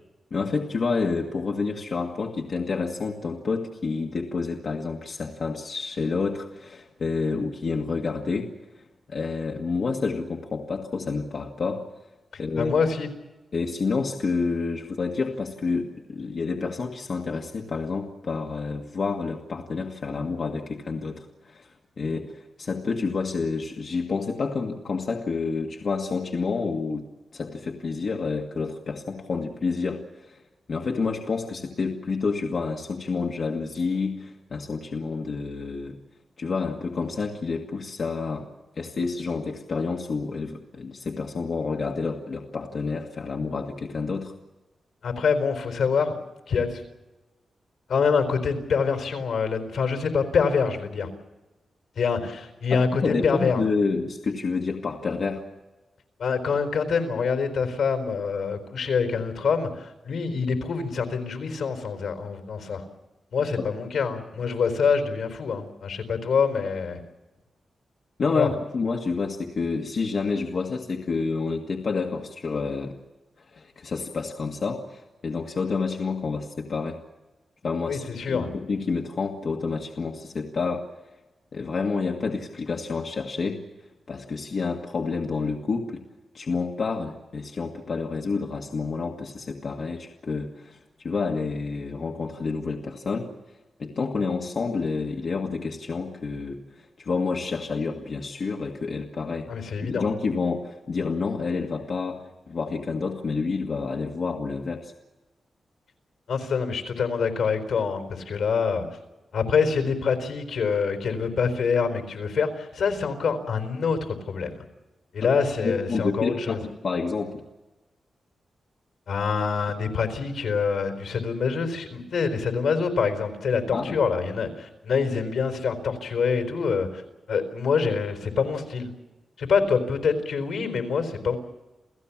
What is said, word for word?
Mais en fait, tu vois, euh, pour revenir sur un point qui était intéressant, ton pote qui déposait par exemple sa femme chez l'autre euh, ou qui aime regarder, euh, moi ça je ne comprends pas trop, ça me parle pas. Ben, Euh, moi aussi. et sinon, ce que je voudrais dire, parce que il y a des personnes qui sont intéressées par exemple par euh, voir leur partenaire faire l'amour avec quelqu'un d'autre. Et ça peut, tu vois, c'est- j'y pensais pas comme, comme ça que tu vois un sentiment où ça te fait plaisir, euh, que l'autre personne prend du plaisir. Mais en fait, moi, je pense que c'était plutôt, tu vois, un sentiment de jalousie, un sentiment de, tu vois, un peu comme ça qui les pousse à essayer ce genre d'expérience où elles- ces personnes vont regarder leur, leur partenaire faire l'amour avec quelqu'un d'autre. Après, bon, faut savoir qu'il y a quand même un côté de perversion. euh, là- Enfin, je sais pas, pervers, je veux dire. C'est un- Il y a un Après, ça côté dépend pervers. de ce que tu veux dire par pervers. Ben, quand quand t'aimes regarder ta femme euh, coucher avec un autre homme, lui, il éprouve une certaine jouissance en, faisant- en faisant ça. Moi, c'est pas mon cas, hein. Moi, je vois ça, je deviens fou, hein. Enfin, je sais pas toi, mais Non, mais en voilà. fait, moi, tu vois, c'est que si jamais je vois ça, c'est que on n'était pas d'accord sur euh, que ça se passe comme ça. Et donc, c'est automatiquement qu'on va se séparer. Enfin, moi, Oui, si c'est j'ai sûr. une copine qui me trompe, automatiquement on se sépare. Et vraiment, il n'y a pas d'explication à chercher. Parce que s'il y a un problème dans le couple, tu m'en parles. Et si on ne peut pas le résoudre, à ce moment-là, on peut se séparer. Tu peux, tu vas aller rencontrer de nouvelles personnes. Mais tant qu'on est ensemble, euh, il est hors de question que, tu vois, moi, je cherche ailleurs, bien sûr, et qu'elle, pareil. Ah, mais c'est Il y a des évident. gens qui vont dire non, elle, elle va pas voir quelqu'un d'autre, mais lui, il va aller voir ou l'inverse. Non, c'est ça, non, mais je suis totalement d'accord avec toi, hein, parce que là, euh, après, s'il y a des pratiques euh, qu'elle veut pas faire, mais que tu veux faire, ça, c'est encore un autre problème. Et là, Ça c'est dépend c'est de encore autre quelle chose. pratique, par exemple. Ben, des pratiques euh, du sadomaso, tu sais, les sadomaso par exemple, tu sais, la torture Ah, là, il y en a, il y en a, ils aiment bien se faire torturer et tout. euh, euh, moi, j'ai- c'est pas mon style. Je sais pas, toi peut-être que oui, mais moi, c'est pas.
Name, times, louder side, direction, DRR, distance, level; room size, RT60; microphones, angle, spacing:
voice 1, 0.3-11.9 12.4-12.7 13.5-27.1 27.3-30.4 30.7-35.9 36.4-38.5 38.7-44.3 52.7-55.4 63.6-63.7 68.2-73.0 73.4-77.0 77.6-80.9 81.5-83.6 84.1-86.0 86.3-93.3 93.8-99.5 99.9-104.9 115.2-115.3 115.6-117.4 123.7-124.0, left 4 dB, 50° left, 1 dB, 1.8 m, -29 dB
voice 2, 12.3-13.1 45.0-46.1 46.5-46.8 47.9-51.1 52.0-53.6 56.2-62.8 63.3-67.0 68.3-68.5 77.9-78.5 99.5-100.1 106.3-108.9 109.3-114.6 115.1-116.6 119.1-127.0 127.3-128.9 129.4-131.4, left 5 dB, 80° left, 7 dB, 4.4 m, -25 dB
29.5 x 16.5 x 7.4 m, 1.1 s
wide cardioid pair, 130°, 0 cm